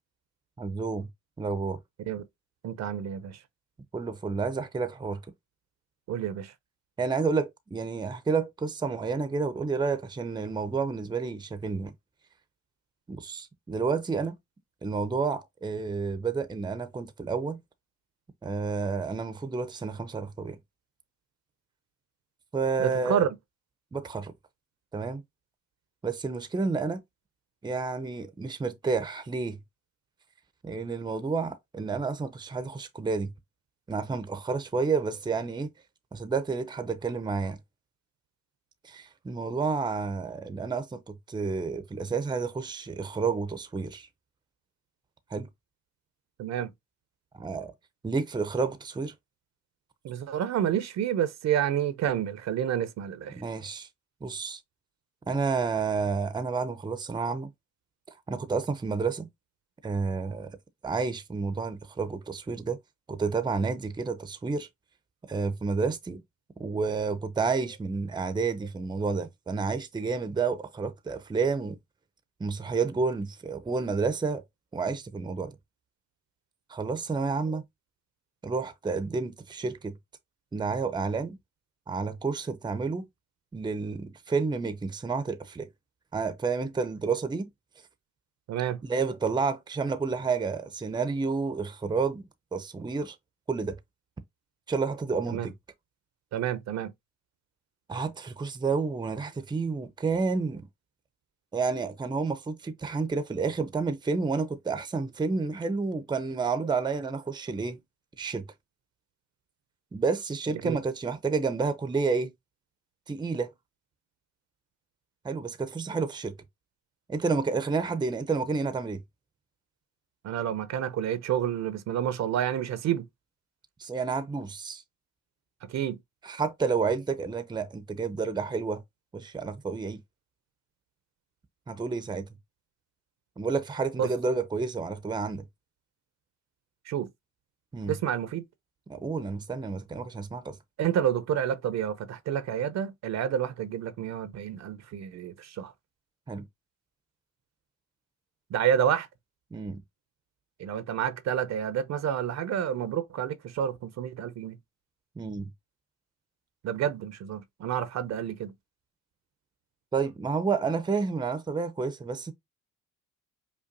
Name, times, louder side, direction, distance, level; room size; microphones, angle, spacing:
voice 1, 0.6-1.1 1.4-1.8 3.9-5.2 7.0-11.9 13.1-14.4 14.8-17.6 18.4-20.6 22.5-23.3 23.9-24.3 24.9-25.2 26.0-27.0 27.6-29.6 30.6-33.3 33.9-35.7 36.1-37.6 38.8-44.1 45.3-45.5 47.3-47.7 48.0-49.1 53.3-53.9 54.2-54.6 55.3-57.5 58.3-59.3 59.8-60.6 60.8-62.8 63.1-64.7 65.2-66.2 66.6-71.8 72.4-74.4 74.7-75.5 76.7-77.6 78.4-80.0 80.5-81.4 81.9-83.1 83.5-85.7 86.1-87.5 88.8-93.2 93.5-93.8 94.7-95.5 97.9-100.7 101.5-107.8 108.2-108.5 109.9-112.3 113.1-113.5 115.2-116.4 117.1-119.0 123.8-124.8 126.2-128.8 129.1-130.0 131.7-132.3 133.4-135.4 137.7-138.0 138.9-140.6 146.3-146.5 149.5-149.8 155.2-155.5 159.9-162.3, right 4 dB, 15° right, 0.5 m, -30 dB
voice 2, 2.6-3.4 6.1-6.5 22.8-23.3 46.4-46.7 50.0-53.4 88.5-88.8 95.3-95.5 96.3-96.9 110.6-110.8 120.2-123.0 125.7-126.0 134.0-134.1 136.9-137.1 137.9-138.4 140.8-145.7 148.5-149.1 150.6-154.6 156.6-158.5, right 9 dB, 60° right, 0.6 m, -29 dB
5.2 x 2.3 x 2.6 m
cardioid pair, 90°, 30 cm